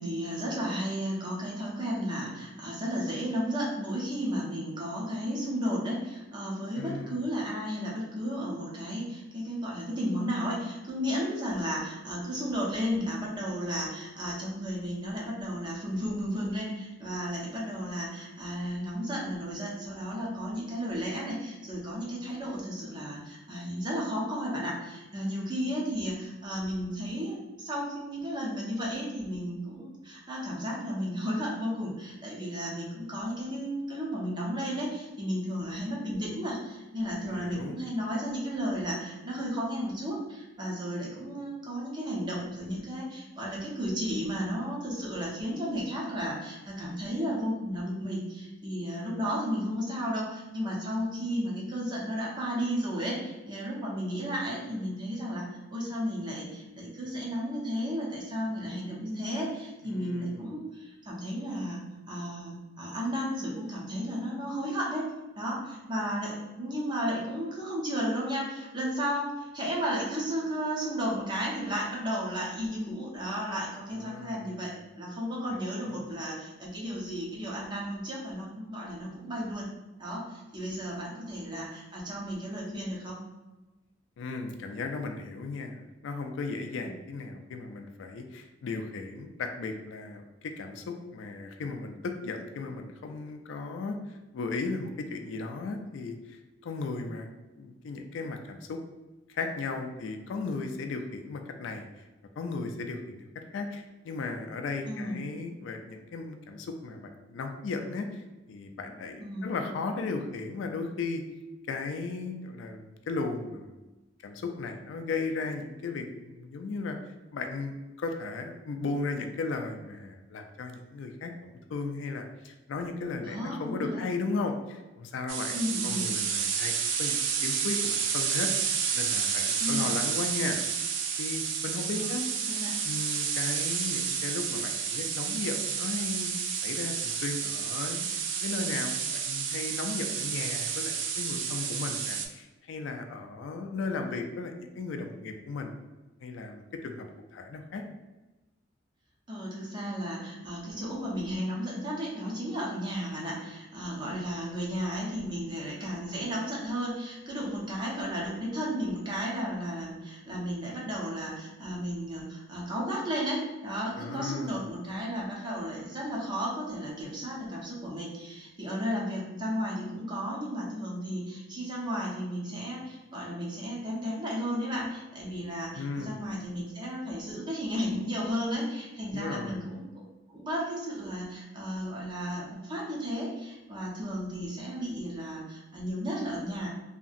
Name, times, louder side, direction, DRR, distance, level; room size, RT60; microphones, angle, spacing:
voice 1, 0.0-61.8 62.1-65.1 65.4-74.7 75.0-79.7 80.0-83.2 86.8-86.9 104.9-105.2 109.2-109.5 123.2-124.0 125.5-126.1 129.6-129.9 132.0-132.2 132.5-132.8 149.3-186.7, equal, 25° right, -4 dB, 0.6 m, -33 dB
voice 2, 6.8-7.2 37.3-37.8 59.9-60.3 73.9-74.8 75.8-76.0 84.2-94.0 94.3-97.3 97.6-98.8 99.3-101.8 102.4-111.2 111.7-113.8 114.2-117.0 117.3-121.3 121.7-125.6 125.8-128.5 128.9-130.6 131.2-132.2 132.9-145.7 146.2-147.0 147.3-147.8 164.0-164.7 175.7-176.2 179.1-179.7, left 4 dB, 80° left, 5 dB, 0.3 m, -36 dB
sound 1, 125.3-142.3, right 7 dB, 70° right, 0.3 m, -30 dB
2.8 x 2.6 x 2.4 m, 1.1 s
head